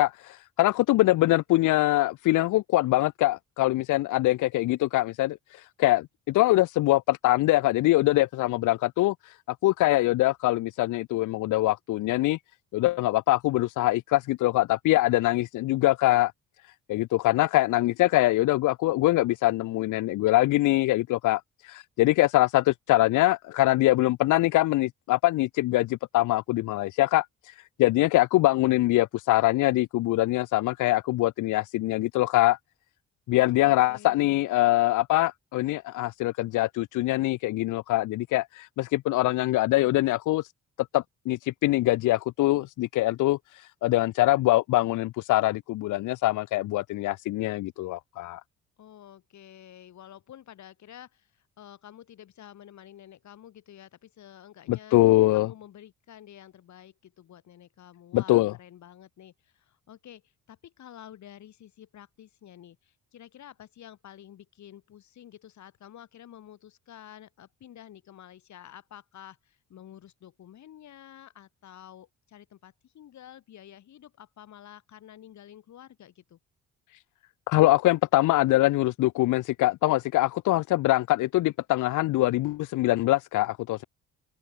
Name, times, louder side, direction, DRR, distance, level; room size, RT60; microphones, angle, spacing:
voice 1, 0.0-12.4 12.7-16.3 16.9-32.6 33.3-40.5 40.9-48.4 54.7-55.5 58.1-58.5 76.9-77.0 77.5-83.8, left 17 dB, 85° left, 0.8 m, -23 dB
voice 2, 33.3-34.4 48.8-51.3 51.6-55.0 55.3-76.4, left 11 dB, 70° left, 4.0 m, -49 dB
open air
cardioid pair, 90°, 30 cm